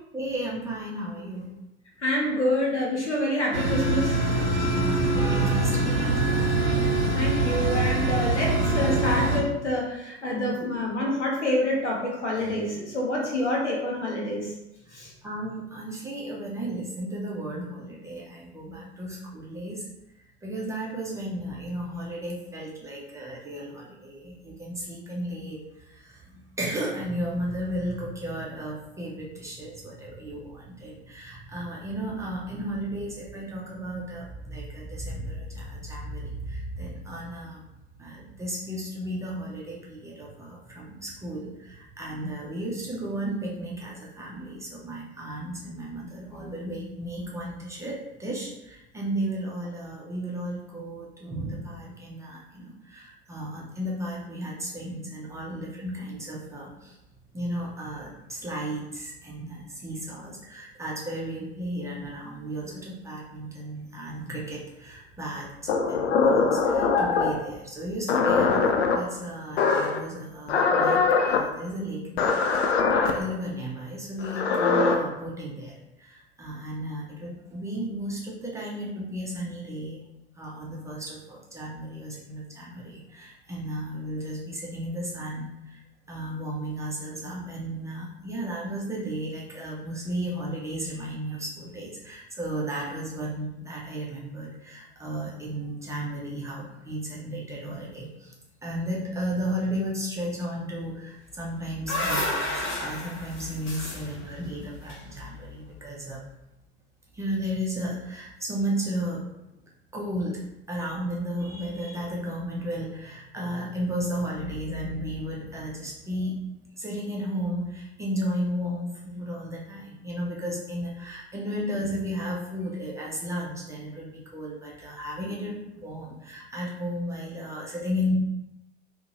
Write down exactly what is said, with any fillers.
Hey, I'm fine. How are you? I'm good. I wish you a very happy Christmas. Thanks to you as well. Thank you. And uh, let's uh, start with uh, uh, the uh, one hot favorite topic, holidays. So, what's your take on holidays? Um, honestly, when I listen to the word holiday, I go back to school days because that was when uh, you know holiday felt like a real holiday. You can sleep in late, and your mother will cook your uh, favorite dishes, whatever you want. And uh, you know, uh, in holidays, if I talk about uh, like uh, December or Ja- January, then on uh, uh, this used to be the holiday period of uh, from school, and uh, we used to go on picnic as a family. So my aunts and my mother all will make, make one dish, dish, and they will all uh, we will all go to the park and uh, you know uh, in the park we had swings and all different kinds of uh, you know uh, slides and uh, seesaws. That's where we play run around. We also took badminton and cricket bats and balls to play there. So we used to play a lot. There's uh, there was a lake. Uh, there's a lake nearby, a river nearby. So we would go uh, boating there. Uh, and uh, it would be most of the time it would be a sunny day uh, on the first of of January or second of January, and uh, we will just be sitting in the sun, uh, warming ourselves up, and uh, yeah, that was the day. Like uh, mostly holidays remind me of school days, so that was one that I remembered uh, in January how we celebrated holiday, and that uh, the holiday would stretch on to sometimes uh, uh, sometimes even seven or eight of January because. Uh, you know there is uh, so much uh, cold around in the weather that the government will uh, impose the holidays, and we would uh, just be sitting at home enjoying warm food all the time, you know because in in winters if we have food uh, as lunch then it will be cold, but uh, having it warm at home while uh, sitting in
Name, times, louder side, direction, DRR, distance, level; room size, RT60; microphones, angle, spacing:
voice 1, 0.1-1.5 4.7-6.5 14.8-19.8 20.4-37.6 38.0-57.0 57.3-72.6 73.0-80.0 80.4-85.8 86.1-98.3 98.6-106.2 107.1-109.2 109.9-110.4 110.7-116.4 116.8-128.2, equal, 10° right, -4 dB, 0.5 m, -34 dB
voice 2, 2.0-4.2 7.1-14.5 14.9-15.1, left 1 dB, 85° left, -2 dB, 0.9 m, -27 dB
sound 1, 3.5-9.4, right 2 dB, 85° right, 0.7 m, -24 dB
sound 2, 65.7-67.4 68.1-69.0 69.6-70.0 70.5-71.4 72.2-73.1 74.2-74.9, left 4 dB, 70° left, 0.5 m, -22 dB
sound 3, 101.4-105.7, left 1 dB, 35° left, 0.9 m, -32 dB
2.7 x 2.5 x 2.8 m, 0.92 s
figure-of-eight pair, 85°, 34 cm